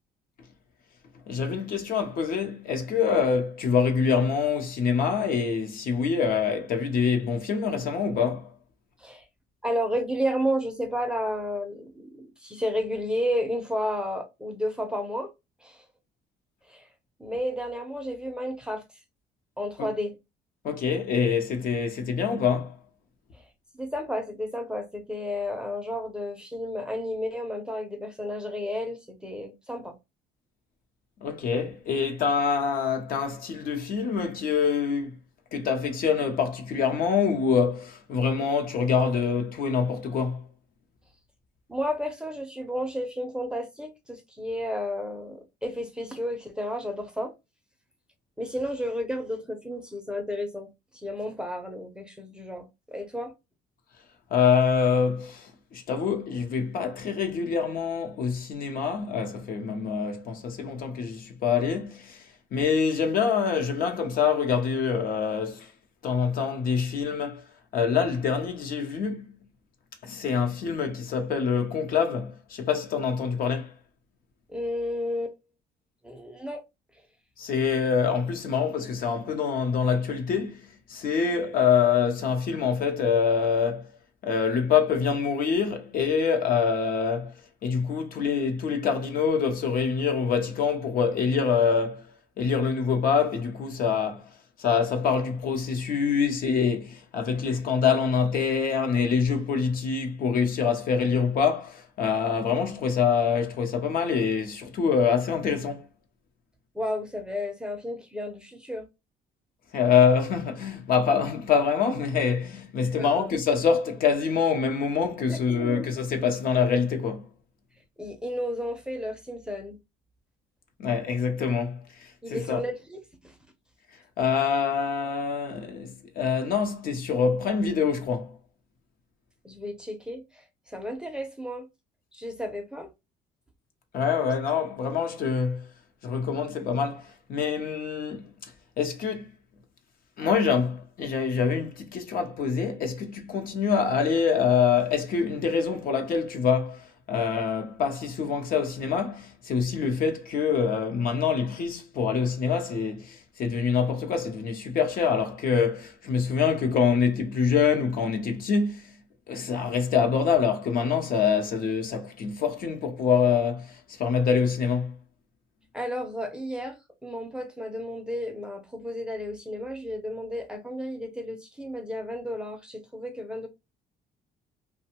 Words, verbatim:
J'avais une question à te poser. Est-ce que euh, tu vas régulièrement au cinéma et si oui, euh, t'as vu des bons films récemment ou pas? Alors régulièrement, je sais pas là, si c'est régulier, une fois ou deux fois par mois, mais dernièrement j'ai vu Minecraft en O- trois D. Ok, et c'était c'était bien ou pas? C'était sympa, c'était sympa. C'était euh, un genre de film animé en même temps avec des personnages réels. C'était sympa. Ok, et t'as un, t'as un style de film qui, euh, que t'affectionnes particulièrement ou euh, vraiment tu regardes euh, tout et n'importe quoi? Moi perso, je suis branchée film fantastique, tout ce qui est euh, effets spéciaux, et cetera. J'adore ça. Mais sinon, je regarde d'autres films s'ils sont intéressants, si on m'en parle ou quelque chose du genre. Et toi? Euh, je t'avoue, je vais pas très régulièrement au cinéma. Euh, ça fait même, euh, je pense, assez longtemps que j'y suis pas allé. Mais j'aime bien, j'aime bien comme ça regarder euh, de temps en temps des films. Euh, là, le dernier que j'ai vu, c'est un film qui s'appelle euh, Conclave. Je sais pas si tu en as entendu parler. Hum, non. C'est, euh, en plus, c'est marrant parce que c'est un peu dans, dans l'actualité. C'est euh, c'est un film, en fait, euh, euh, le pape vient de mourir et, euh, et du coup, tous les, tous les cardinaux doivent se réunir au Vatican pour euh, élire, euh, élire le nouveau pape. Et du coup, ça, ça, ça parle du processus et avec les scandales en interne et les jeux politiques pour réussir à se faire élire ou pas. Euh, vraiment, je trouvais ça, je trouvais ça pas mal et surtout euh, assez intéressant. Waouh, ça fait- c'est un film qui vient du futur. Euh, bah, pas, pas vraiment, mais, mais c'était marrant que ça sorte quasiment au même moment que, ce, que ça s'est passé dans la réalité, quoi. Ils, ils nous ont fait leur Simpson. Ouais, exactement. Il C'est est sur ça. Netflix? Euh, euh, non, c'était sur euh, Prime Video, je crois. Je vais checker. Ça m'intéresse, moi. Je ne savais pas. Ouais, ouais, non, vraiment, je te, je recommande, c'est pas mal. Mais hum, est-ce que, moi, j'ai un- j'ai- j'avais une petite question à te poser. Est-ce que tu continues à aller, euh, est-ce que une des raisons pour laquelle tu vas euh, pas si souvent que ça au cinéma, c'est aussi le fait que euh, maintenant les prises pour aller au cinéma, c'est c'est devenu n'importe quoi, c'est devenu super cher. Alors que je me souviens que quand on était plus jeune ou quand on était petit, ça restait abordable. Alors que maintenant, ça, ça, de- ça coûte une fortune pour pouvoir euh, se permettre d'aller au cinéma. Alors, euh, hier, mon pote m'a demandé, m'a proposé d'aller au cinéma. Je lui ai demandé à combien il était le ticket. Il m'a dit à vingt dollars. J'ai trouvé que vingt dollars.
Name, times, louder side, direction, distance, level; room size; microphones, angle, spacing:
voice 1, 1.3-8.5 19.8-19.9 20.6-22.8 31.2-35.2 35.5-40.4 54.3-62.2 62.5-65.7 66.0-67.4 67.7-69.4 70.0-73.7 77.4-83.9 84.2-87.4 87.6-92.0 92.4-94.3 94.6-105.9 109.7-117.3 120.8-122.6 124.2-128.3 133.9-135.7 136.0-138.3 138.8-139.3 140.2-158.9 159.3-164.9, left 6 dB, 60° left, 0.7 m, -25 dB
voice 2, 9.6-15.3 15.6-15.8 16.7-16.9 17.2-18.8 19.6-20.2 23.7-29.9 41.7-47.3 48.4-53.3 74.5-75.3 76.0-76.6 106.7-108.8 113.0-113.3 115.3-115.9 118.0-119.8 122.2-123.4 129.4-131.7 132.1-132.9 165.7-173.5, equal, 5° right, 0.6 m, -32 dB
2.5 x 2.2 x 2.9 m
cardioid pair, 110°, 17 cm